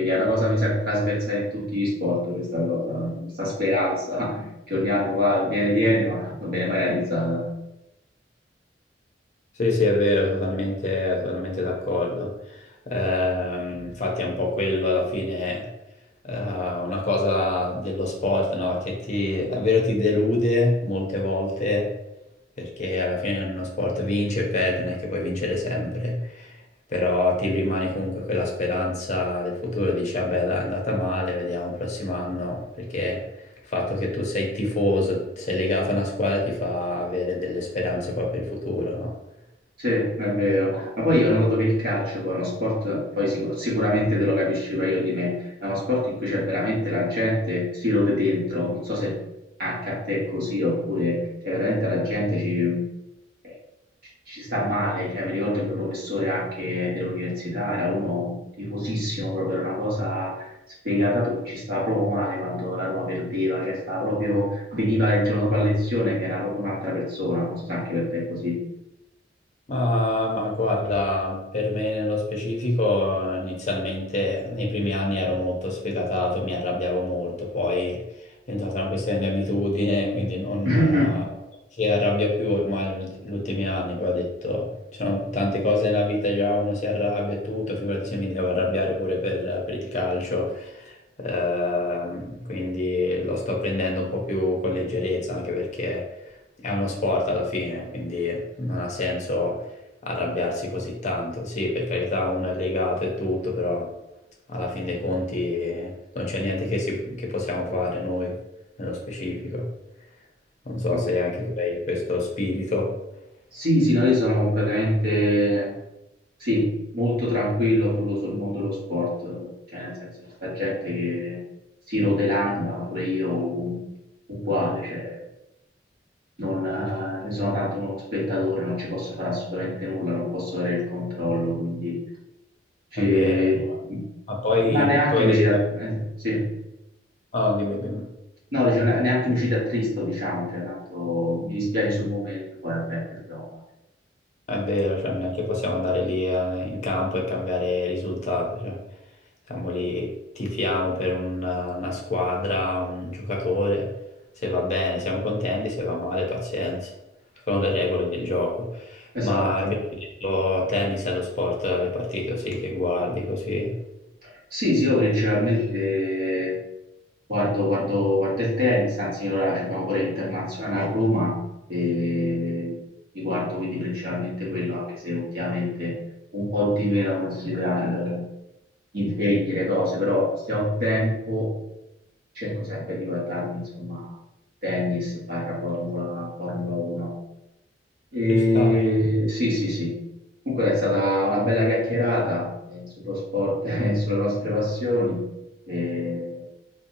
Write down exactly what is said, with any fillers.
È una cosa che mi sa- trasversale in tutti gli sport, questa cosa, questa speranza che ogni anno va- viene, viene, ma non viene mai realizzata. Sì, sì, è vero, totalmente, totalmente d'accordo. Ehm, infatti è un po' quello alla fine, eh, una cosa dello sport, no? Che ti, davvero ti delude molte volte, perché alla fine in uno sport vinci e perdi, non è che puoi vincere sempre, però ti rimane comunque quella speranza del futuro, dici, vabbè, dai, è andata male, vediamo il prossimo anno, perché il fatto che tu sei tifoso, sei legato a una squadra ti fa avere delle speranze poi per il futuro, no? Sì, è vero. Ma poi io ho notato che il calcio poi è uno sport, poi sicur- sicuramente te lo capisci meglio di me, è uno sport in cui c'è veramente la gente si rode dentro. Non so se anche a te è così, oppure cioè, veramente la gente ci, eh, ci- ci sta male. Cioè, mi ricordo il mio professore anche dell'università, era uno tifosissimo, proprio era una cosa sfegatato che ci stava proprio male quando la Roma perdeva, cioè stava proprio, veniva il giorno dopo la lezione che era proprio un'altra persona. Non so se anche per te è così. Ma, ma guarda, per me nello specifico, inizialmente nei primi anni ero molto sfegatato, mi arrabbiavo molto, poi è diventata una questione di abitudine, quindi non eh, si arrabbia più ormai negli ulti- negli ultimi anni, poi ho detto, ci sono tante cose nella vita già, uno si arrabbia e tutto, figurati se mi devo arrabbiare pure per, per il calcio. Ehm, quindi lo sto prendendo un po' più con leggerezza, anche perché è uno sport alla fine, quindi non ha senso arrabbiarsi così tanto. Sì, per carità, uno è legato e tutto, però alla fin dei conti non c'è niente che, si- che possiamo fare noi nello specifico. Non so se anche tu hai questo spirito. Sì, sì, no, io sono completamente, sì, molto tranquillo sullo- sul mondo dello sport, cioè nel senso c'è sta gente che si rode l'anima, ma pure io uguale, cioè non, eh, ne sono tanto uno spettatore, non ci posso fare assolutamente nulla, non posso avere il controllo, quindi È vero. ci- Ma ma poi, neanche poi mi ci devi... eh, sì. Ah, dimmi, dimmi. No, dicevo, ne- neanche mi ci dà tristo, diciamo, cioè tanto mi dispiace sul momento, poi vabbè, che dobbiamo fare. È vero, cioè non è che possiamo andare lì eh, in campo e cambiare risultato, cioè, siamo lì, tifiamo per una, una squadra, un giocatore, se va bene siamo contenti, se va male pazienza, sono le regole del gioco. Ma Esatto. invece hai detto tennis è lo sport, le partite sì che guardi così. Sì, sì, io principalmente guardo, guardo, guardo il tennis, anzi ora abbiamo pure internazionale a Roma e mi guardo quindi principalmente quello, anche se ultimamente un po' di meno come si deve per gli impegni, le cose, però se ho tempo cerco sempre di guardarmi insomma tennis barra Formula, Formula uno. Ci sta. E sì, sì, sì. Comunque è stata una bella chiacchierata eh, sullo sport e sulle nostre passioni. E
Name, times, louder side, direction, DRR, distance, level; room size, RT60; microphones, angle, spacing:
voice 1, 0.0-7.5 39.8-49.2 49.6-52.8 53.4-53.5 54.3-60.5 60.8-68.6 80.6-81.2 110.9-111.0 113.5-115.8 116.4-120.1 120.4-121.4 121.9-123.8 124.3-125.2 126.4-132.0 132.9-133.6 133.9-134.0 134.6-136.5 138.5-143.6 159.1-159.7 164.5-166.6 167.3-171.4 171.7-172.8 173.1-176.0 176.3-178.2 178.9-181.5 182.4-184.1 184.6-187.2 188.1-190.0 190.5-195.2 195.7-196.5, left 1 dB, 55° right, -5 dB, 0.9 m, -25 dB
voice 2, 9.6-15.7 16.2-21.9 22.6-26.6 26.9-33.2 33.7-39.1 69.7-78.0 78.5-81.3 81.8-96.0 96.6-99.6 100.0-103.9 104.5-108.4 108.8-109.7 110.7-112.9 132.9-133.8 134.3-135.6 137.3-138.1 144.5-148.8 149.5-153.9 154.4-156.9 157.5-163.7 188.3-188.7, left 2 dB, 40° left, 0 dB, 0.5 m, -26 dB
2.7 x 2.0 x 2.6 m, 0.91 s
head